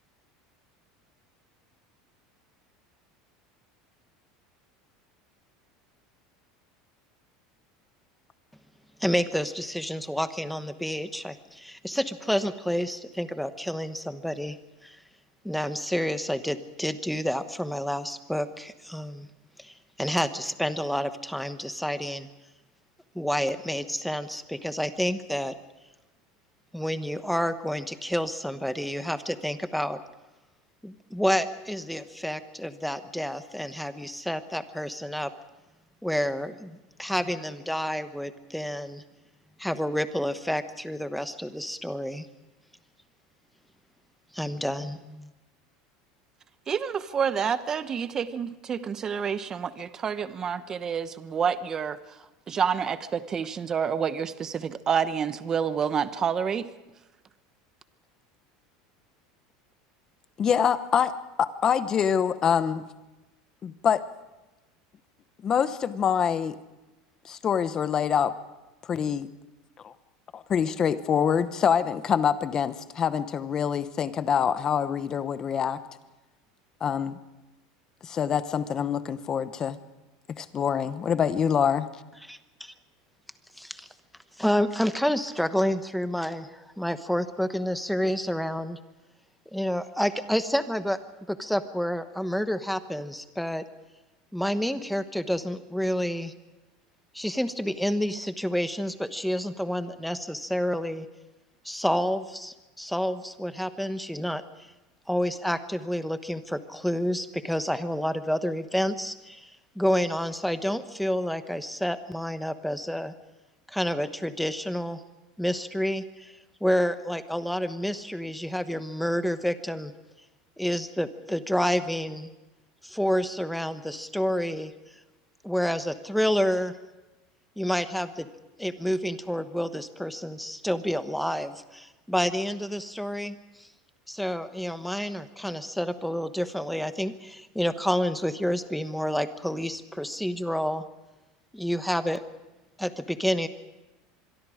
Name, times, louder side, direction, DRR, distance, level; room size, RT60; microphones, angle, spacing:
voice 1, 9.0-14.6 14.8-15.0 15.4-19.3 19.6-22.3 23.1-25.5 26.7-30.0 30.8-35.3 36.0-39.0 39.6-42.3 44.3-45.3 82.2-82.7 83.6-83.9 84.4-88.8 89.5-91.0 91.3-93.6 94.3-96.3 97.1-101.1 101.6-104.7 105.1-113.1 113.7-115.0 115.4-119.9 120.6-122.3 122.8-124.7 125.4-126.7 127.6-128.3 128.6-133.7 134.1-140.8 141.5-142.2 142.8-143.5, equal, ahead, 10 dB, 1.1 m, -29 dB
voice 2, 46.7-52.2 52.5-56.7, right 7 dB, 25° right, 12 dB, 1.0 m, -28 dB
voice 3, 60.4-61.1 61.4-62.8 63.6-64.0 65.4-66.6 67.2-68.3 68.8-69.3 69.8-69.9 70.3-75.8 76.8-77.2 78.0-79.8 80.3-81.9, left 7 dB, 25° left, 13 dB, 1.0 m, -25 dB
25.5 x 22.5 x 5.0 m, 1.1 s
supercardioid pair, 150°, 2 cm